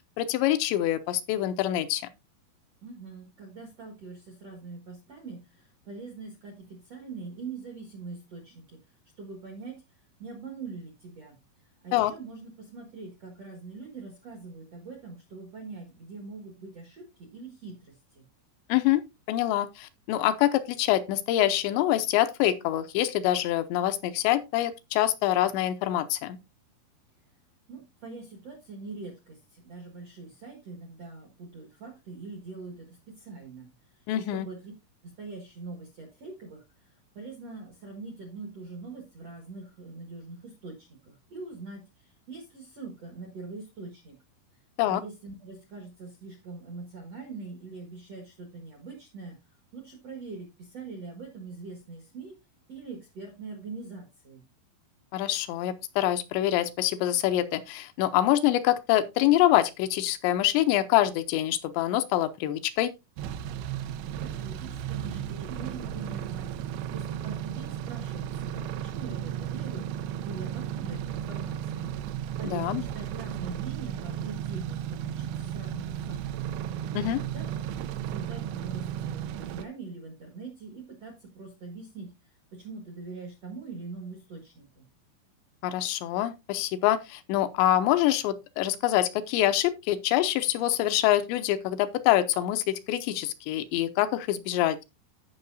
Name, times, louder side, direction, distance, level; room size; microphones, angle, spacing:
voice 1, 0.2-2.0 11.9-12.1 18.7-19.0 19.3-26.4 34.1-34.5 44.8-45.0 55.1-62.9 72.5-72.8 76.9-77.2 85.6-94.8, left 13 dB, 80° left, 2.7 m, -25 dB
voice 2, 2.8-8.8 9.2-11.4 11.8-18.2 27.7-34.7 35.0-44.2 44.9-52.4 52.7-54.4 63.8-69.9 70.2-71.9 72.4-76.7 77.0-77.6 77.9-84.8, right 4 dB, 60° right, 1.6 m, -43 dB
sound 1, 63.2-79.7, right 10 dB, 80° right, 2.6 m, -34 dB
15.0 x 5.7 x 2.6 m
omnidirectional pair, 5.4 m